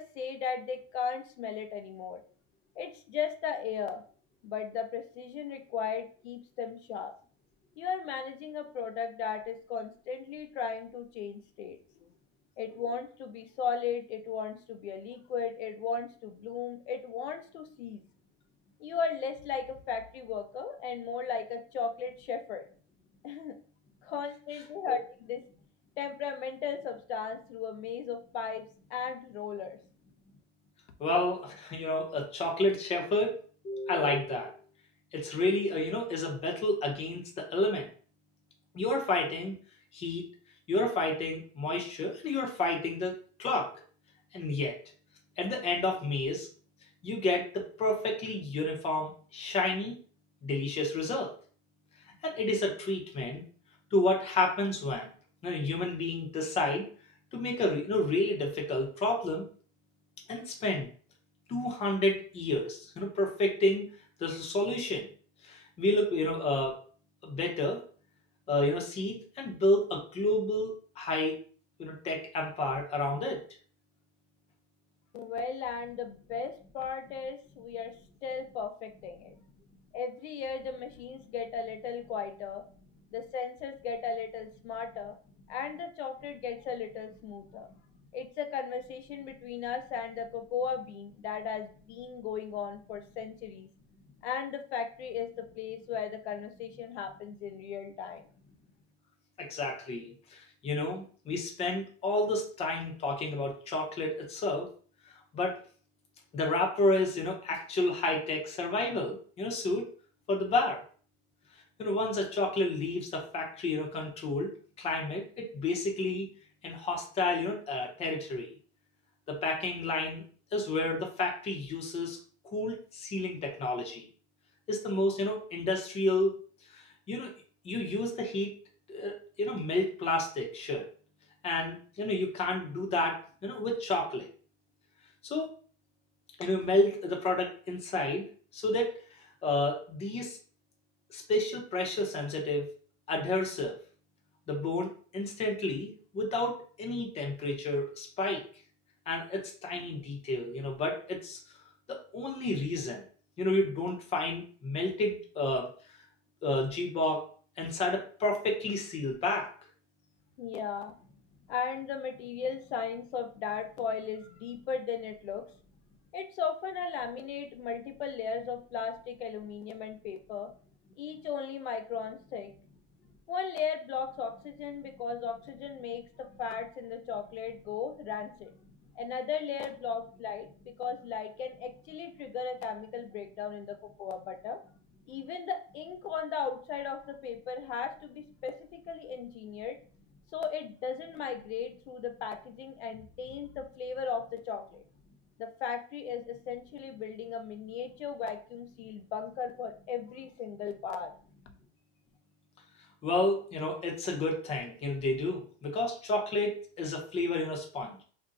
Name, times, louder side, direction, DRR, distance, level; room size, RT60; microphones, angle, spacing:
voice 1, 0.0-2.2 2.8-4.0 4.4-7.1 7.8-12.1 12.6-18.0 18.8-22.7 23.2-23.6 24.0-25.4 26.0-29.8 75.1-77.9 78.2-79.4 79.9-82.6 83.1-85.2 85.5-87.7 88.1-93.7 94.2-98.2 160.4-161.0 161.5-165.4 166.1-170.5 171.0-172.5 173.3-178.5 179.0-184.6 185.1-189.8 190.3-194.8 195.4-201.1, left 7 dB, 90° left, 8 dB, 0.6 m, -36 dB
voice 2, 31.0-33.4 33.6-34.5 35.1-37.9 38.7-39.5 39.9-40.2 40.7-43.1 43.4-43.7 44.3-44.7 45.4-46.5 47.0-49.9 50.4-51.3 52.2-53.4 53.9-55.1 55.4-56.9 57.3-59.5 60.3-60.9 61.5-63.8 64.2-65.1 65.4-66.8 67.2-67.8 68.5-71.4 71.8-73.4 99.4-104.7 105.3-105.6 106.3-109.8 110.3-110.8 111.8-114.5 114.8-116.3 116.6-118.5 119.3-120.2 120.5-122.2 122.5-124.0 124.7-126.4 126.7-127.3 127.6-128.5 128.9-130.9 131.4-134.3 135.2-135.5 136.4-138.2 138.5-139.0 139.4-140.4 141.1-142.7 143.1-143.8 144.5-148.4 149.1-151.4 151.9-153.0 153.4-155.7 156.4-157.3 157.6-159.5 203.0-208.0, left 2 dB, 20° left, 1 dB, 0.6 m, -31 dB
2.6 x 2.1 x 3.8 m, 0.43 s
supercardioid pair, 140°, 32 cm